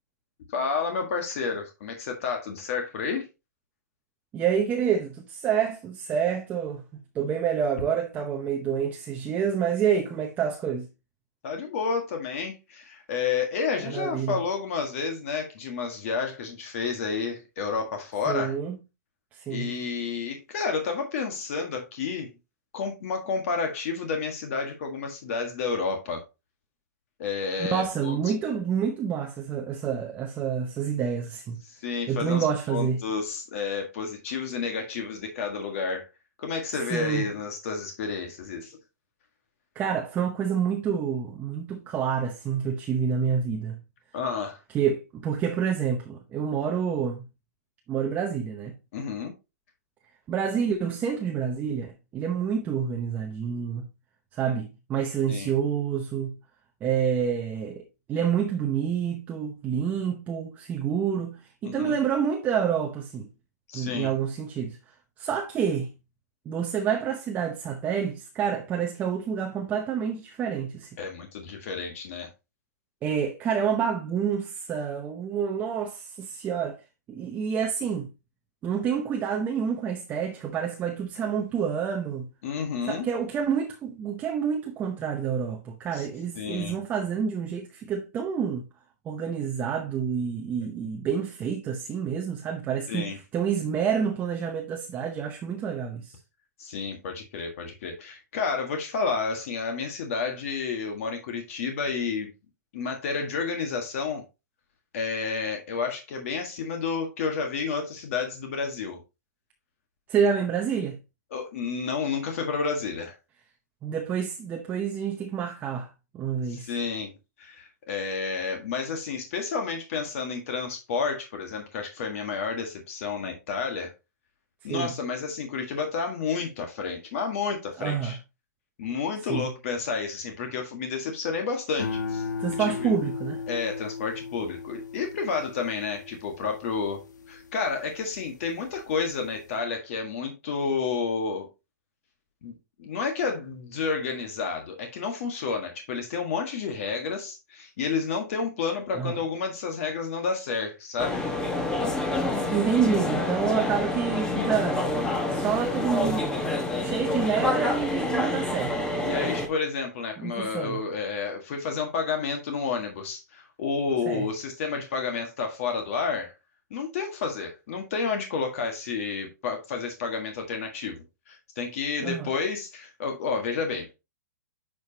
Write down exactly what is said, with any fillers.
Fala, meu parceiro. Como é que você tá? Tudo certo por aí? E aí, querido, tudo certo, tudo certo. Tô bem melhor agora, que tava meio doente esses dias, mas e aí, como é que tá as coisas? Tá de boa também. É, e a gente já Maravilha. falou algumas vezes, né, que de umas viagens que a gente fez aí, Europa fora. Sim, sim. E, cara, eu tava pensando aqui com uma comparativo da minha cidade com algumas cidades da Europa. É, Nossa, pontos, muito, muito massa essa, essa, essa- essas ideias, assim. sim, Eu fazer também uns gosto de fazer. pontos, é, positivos e negativos de cada lugar. Como é que você vê aí Sim. nas suas experiências isso? Cara, foi uma coisa muito, muito clara, assim, que eu tive na minha vida. Ah, Que, porque, por exemplo, eu moro, moro em Brasília, né? uhum, Brasília, o centro de Brasília, ele é muito organizadinho, sabe? Mais sim, silencioso, é, ele é muito bonito, limpo, seguro. Então me uhum, lembrou muito da Europa, assim, em, em sim. alguns sentidos. Só que você vai para cidades satélites, cara, parece que é outro lugar completamente diferente, assim. É muito diferente, né? É, cara, é uma bagunça, uma, nossa senhora. E, e assim, não tem um cuidado nenhum com a estética, parece que vai tudo se amontoando. Sabe? Que Uhum, é, o que é muito, o que é muito contrário da Europa. Cara, eles, eles sim. vão fazendo de um jeito que fica tão organizado e, e- e bem feito assim mesmo, sabe? Parece que Sim, tem um esmero no planejamento da cidade, eu acho muito legal isso. sim, pode crer, pode crer. Cara, eu vou te falar, assim, a minha cidade, eu moro em Curitiba e em matéria de organização, é, eu acho que é bem acima do que eu já vi em outras cidades do Brasil. Você já veio em Brasília? Eu não, nunca fui para Brasília. Depois, depois a gente tem que marcar uma vez. Sim, é, mas assim, especialmente pensando em transporte, por exemplo, que eu acho que foi a minha maior decepção na Itália. Nossa, Sim. mas assim, Curitiba tá muito à frente, mas muito à frente. Aham. Muito Sim. louco pensar isso, assim, porque eu me decepcionei bastante. Eu Transporte tive, público, né? é, transporte público e privado também, né? Tipo, o próprio. Cara, é que assim, tem muita coisa na Itália que é muito. Não é que é desorganizado, é que não funciona. Tipo, eles têm um monte de regras e eles não têm um plano para quando Aham. alguma dessas regras não dá certo, sabe? Entendi. Então acaba que fica só todo mundo cheio de regra e nada dá certo. E aí, por exemplo, né, Não como eu, funciona. eu, é, fui fazer um pagamento no ônibus, o Certo. sistema de pagamento está fora do ar, não tem o que fazer, não tem onde colocar esse, pa- fazer esse pagamento alternativo. Você tem que Aham. depois, ó, ó, veja bem.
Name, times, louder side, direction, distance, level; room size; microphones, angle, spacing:
voice 1, 0.5-3.3 11.4-18.6 19.5-22.3 22.7-26.2 27.2-28.2 31.6-36.0 36.4-38.8 44.1-44.6 48.9-49.3 55.3-55.5 61.6-62.0 63.7-64.1 71.0-72.3 82.4-83.1 85.9-86.1 86.4-86.8 92.9-93.2 96.6-102.3 102.7-104.2 104.9-109.0 111.3-113.1 116.5-117.1 117.4-123.9 124.6-128.2 128.8-132.3 132.6-132.9 133.5-137.0 137.3-141.5 142.4-151.3 159.0-166.3 166.7-173.9, left 5 dB, 50° left, 1.6 m, -30 dB
voice 2, 4.3-10.9 13.8-14.4 18.3-18.8 19.3-19.7 27.6-31.6 32.1-33.0 36.7-37.2 39.7-43.8 44.7-47.2 47.9-48.8 50.3-53.9 54.3-56.4 56.8-63.3 63.7-64.8 65.2-65.9 66.5-70.9 73.0-76.8 77.1-78.1 78.6-82.3 82.8-88.6 89.0-96.2 110.1-111.0 113.8-116.7 124.7-124.9 127.8-128.2 129.3-129.5 132.4-133.4 149.0-149.2 151.8-154.8 155.3-158.8 160.2-160.8 164.1-164.3 172.0-172.3, right 7 dB, 15° right, 0.7 m, -28 dB
sound 1, 131.8-138.3 138.8-139.3, left 5 dB, 85° left, 1.1 m, -35 dB
sound 2, 151.0-159.5, left 2 dB, 10° left, 1.1 m, -27 dB
9.4 x 5.0 x 2.8 m
hypercardioid pair, 150°, 9 cm